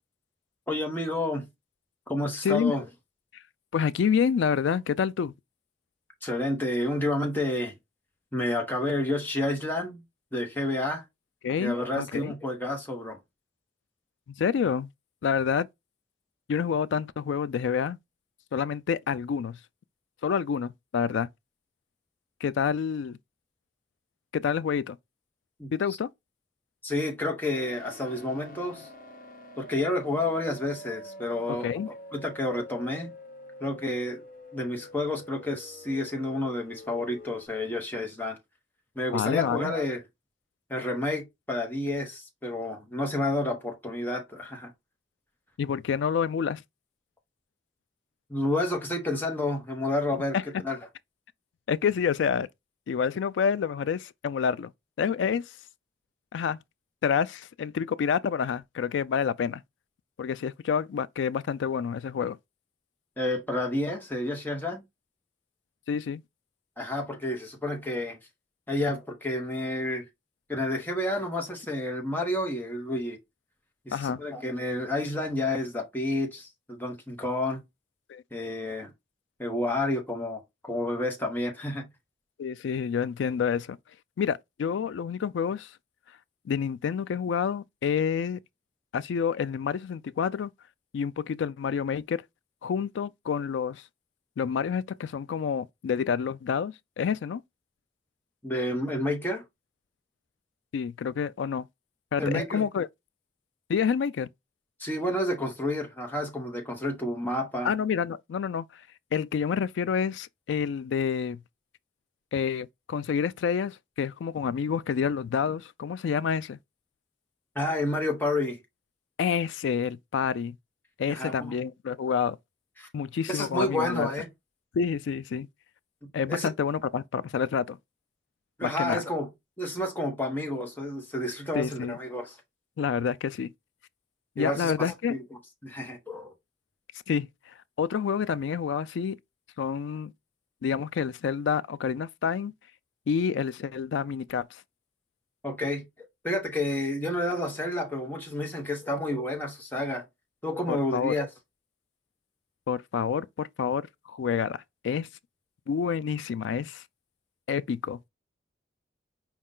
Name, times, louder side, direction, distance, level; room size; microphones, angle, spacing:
voice 1, 0.7-1.5 2.1-2.8 6.2-7.7 8.3-10.0 10.3-11.0 11.6-13.2 25.6-25.7 26.8-28.9 29.6-31.7 32.1-33.1 33.6-34.2 34.5-38.4 39.0-40.0 40.7-44.7 48.3-50.4 50.6-50.8 63.2-64.8 66.8-68.2 68.7-70.0 70.5-73.2 73.9-76.5 76.8-77.6 78.3-78.9 79.4-81.9 98.4-99.4 102.2-102.6 104.8-107.7 117.5-118.6 121.1-121.5 122.8-122.9 123.3-124.3 126.3-126.5 128.6-129.3 129.6-132.4 134.4-135.2 135.6-136.3 145.4-145.8 146.2-150.0 150.4-151.3, left 1 dB, 10° left, 0.9 m, -30 dB
voice 2, 2.4-2.7 3.3-3.4 3.7-5.3 11.4-12.3 14.4-14.9 15.2-15.7 16.5-18.0 18.5-19.6 20.2-21.3 22.4-23.2 24.3-25.0 25.7-26.1 31.5-31.9 39.1-39.7 45.6-46.6 50.3-50.4 51.7-52.5 52.9-54.7 55.0-55.4 56.3-56.6 57.0-59.6 60.2-62.4 65.9-66.2 73.9-74.2 78.1-78.2 82.4-83.8 84.2-85.7 86.5-88.4 88.9-90.5 90.9-92.2 92.6-93.8 94.4-97.4 100.7-101.7 102.1-102.9 103.7-104.3 107.6-108.8 109.1-111.4 112.3-116.6 119.2-120.6 121.0-122.4 122.9-124.1 124.7-125.5 126.1-127.8 128.6-129.0 131.6-132.0 132.8-133.5 134.4-135.1 137.1-137.3 137.8-139.2 139.6-140.1 140.6-142.5 143.1-144.6 150.7-151.1 152.7-153.8 154.1-154.6 154.8-155.1 155.7-156.8 157.5-158.1, left 7 dB, 75° left, 0.3 m, -28 dB
sound 1, 27.5-37.5, left 1 dB, 50° left, 0.8 m, -46 dB
5.3 x 2.3 x 3.7 m
head